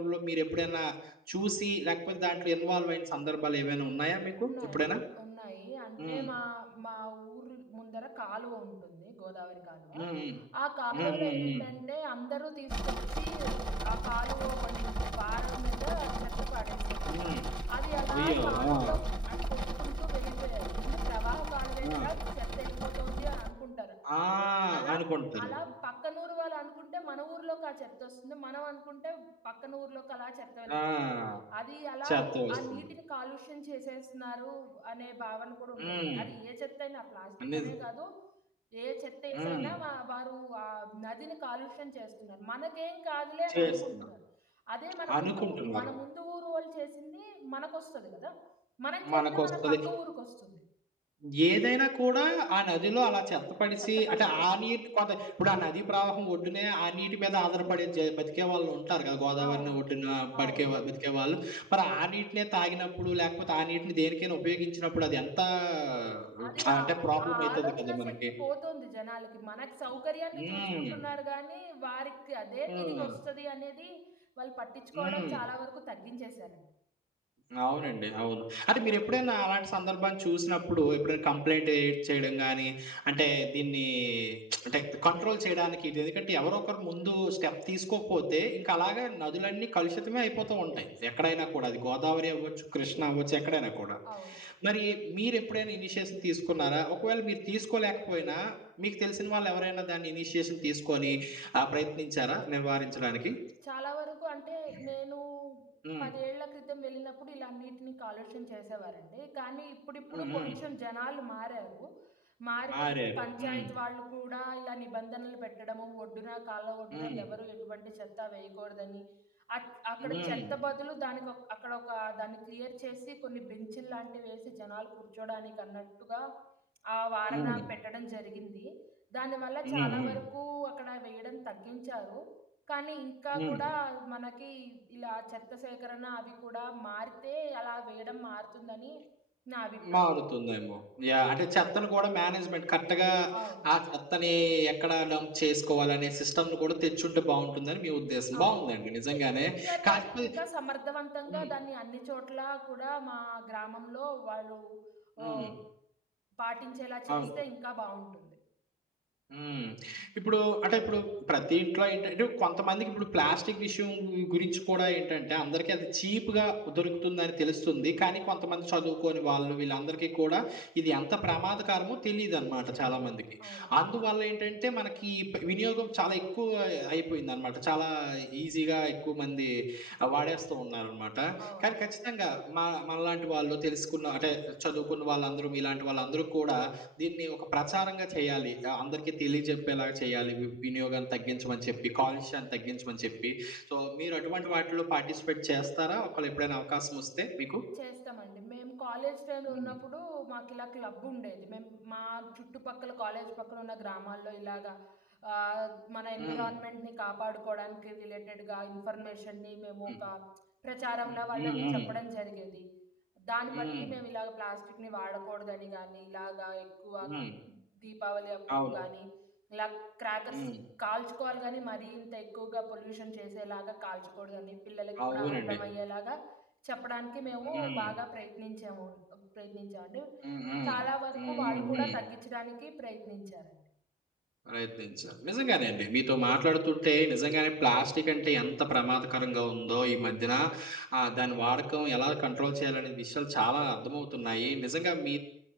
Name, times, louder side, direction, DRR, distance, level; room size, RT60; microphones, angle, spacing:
voice 1, 0.0-5.0 6.0-6.3 9.9-10.4 10.9-11.6 17.1-17.4 18.1-19.0 21.8-22.1 24.0-25.5 30.7-31.4 32.0-32.8 35.8-36.3 37.4-37.7 39.3-39.8 43.5-44.1 45.1-45.8 49.1-49.8 51.2-68.3 70.3-71.0 72.7-73.1 74.9-75.4 77.5-94.0 94.3-103.4 104.7-104.9 105.8-106.1 110.1-110.5 112.7-113.1 113.4-113.7 116.9-117.2 120.0-120.5 127.3-127.6 129.6-130.2 133.3-133.6 139.8-143.3 143.6-150.3 151.3-151.5 155.2-155.5 157.1-157.3 159.3-197.6 199.5-199.7 206.2-206.5 209.9-210.0 211.3-211.9 213.5-213.9 217.0-217.3 218.5-218.7 220.3-220.6 225.0-225.6 227.4-227.9 230.2-230.7 231.2-232.0 234.4-245.2, right 2 dB, 90° right, 2 dB, 4.9 m, -31 dB
voice 2, 4.4-17.1 17.7-19.0 19.3-23.9 24.7-25.1 25.4-31.0 31.5-38.1 38.7-44.2 44.7-48.4 48.8-50.6 53.8-54.5 59.4-59.8 60.3-60.7 66.4-66.9 67.2-74.0 74.4-76.6 94.0-94.4 103.6-105.6 106.0-111.9 112.4-119.0 119.5-126.3 126.8-128.7 129.1-132.2 132.7-139.0 139.5-140.1 143.3-143.6 148.3-148.5 149.1-154.8 155.2-155.6 156.4-158.4 172.7-173.0 173.4-173.7 181.4-181.7 197.8-210.2 210.6-212.7 213.2-217.1 217.5-219.1 219.5-220.5 220.8-226.2 226.6-230.1 230.6-233.6, right 3 dB, 70° right, 3 dB, 7.2 m, -40 dB
sound 1, 12.7-23.5, right 1 dB, 30° right, 1.9 m, -35 dB
27.0 x 18.5 x 9.2 m, 0.69 s
wide cardioid pair, 155°, 15 cm